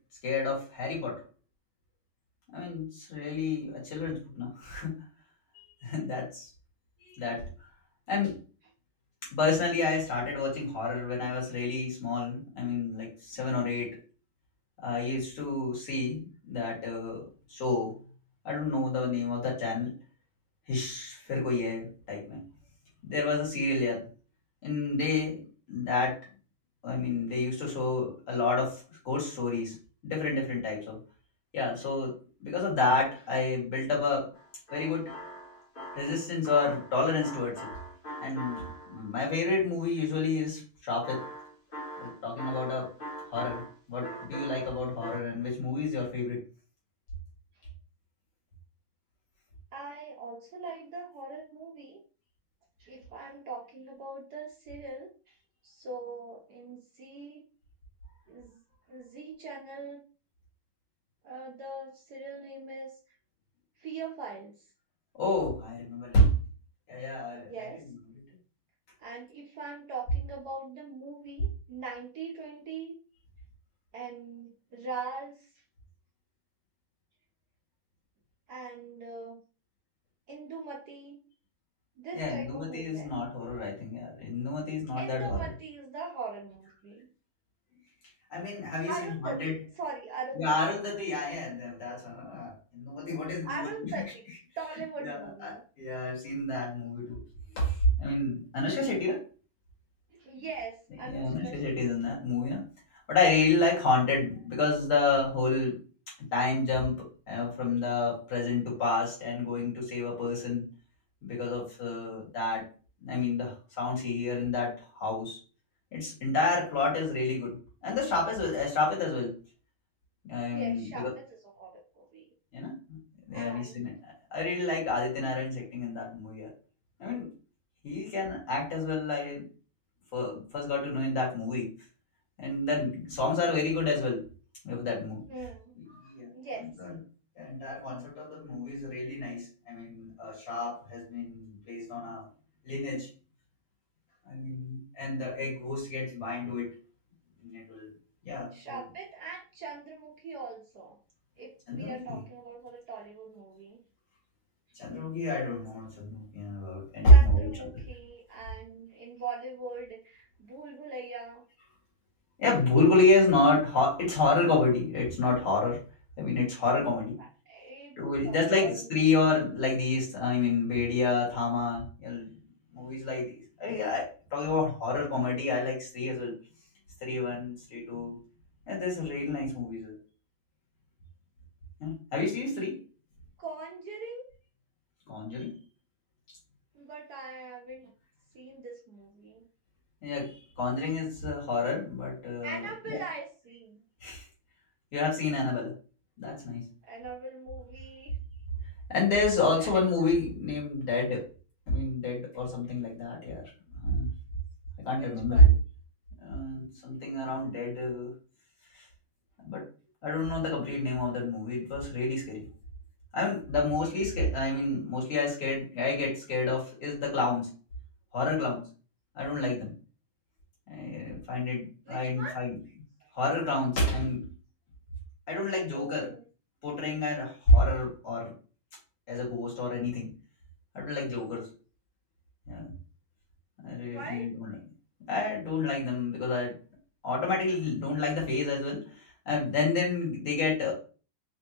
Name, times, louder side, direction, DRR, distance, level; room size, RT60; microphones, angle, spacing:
voice 1, 0.2-1.2 2.5-5.0 5.8-6.5 7.0-7.5 8.1-8.4 9.3-14.0 14.8-18.0 18.4-19.9 20.7-22.4 23.0-24.1 24.6-25.4 25.7-26.2 26.8-29.8 30.0-31.0 31.5-32.1 32.4-34.3 34.7-35.1 35.9-37.7 38.2-41.2 42.0-42.9 43.3-46.4 65.2-66.4 66.9-67.7 82.1-85.5 88.3-89.5 90.3-93.9 95.0-97.2 97.5-99.2 100.4-100.5 101.0-102.6 103.1-105.8 106.3-110.7 111.2-112.6 113.0-115.4 115.9-119.4 120.2-121.1 122.5-123.0 123.3-123.9 124.3-126.5 127.0-127.3 127.8-129.5 130.1-131.7 132.4-134.3 134.6-135.2 135.8-136.3 136.6-137.0 137.4-142.3 142.6-143.1 144.2-146.7 147.4-147.9 148.2-148.8 151.7-152.2 154.7-157.5 162.4-165.8 166.2-167.2 168.0-172.3 172.7-176.3 177.0-178.2 178.7-180.0 181.8-182.8 185.1-185.6 190.0-193.0 194.0-194.2 194.9-195.7 196.2-196.7 198.9-201.3 201.7-203.4 203.7-204.1 204.8-205.5 206.2-208.1 208.7-208.8 209.4-209.6 210.0-212.5 213.1-217.5 218.1-218.6 219.1-219.7 220.7-222.6 223.1-224.3 225.3-226.1 226.6-228.3 229.1-230.1 230.7-231.5 232.5-232.7 233.6-234.5 235.1-236.6 237.0-240.7, left 3 dB, 85° left, -4 dB, 2.9 m, -29 dB
sound 1, 34.3-39.1 41.0-43.7 44.0-45.2, equal, 45° left, 1.7 m, -42 dB
voice 2, 49.7-52.0 52.8-55.3 55.6-57.4 58.3-58.6 58.9-60.0 61.2-62.9 63.8-64.5 67.3-67.8 69.0-72.9 73.9-75.5 78.5-79.4 80.3-81.2 82.0-83.1 84.9-87.1 88.9-90.8 93.4-94.2 94.6-95.6 100.2-101.7 120.5-122.3 123.3-123.8 135.3-136.6 148.5-151.0 151.4-153.8 157.1-161.4 167.5-168.0 168.2-168.9 183.4-184.3 186.7-187.9 188.3-189.5 192.4-193.8 196.8-198.2 199.6-199.8 204.9-205.6 221.9-222.4 223.0-223.1 225.7-226.2 233.8-234.3, right 4 dB, 60° right, -1 dB, 1.1 m, -41 dB
5.2 x 2.7 x 2.9 m, 0.36 s
omnidirectional pair, 2.4 m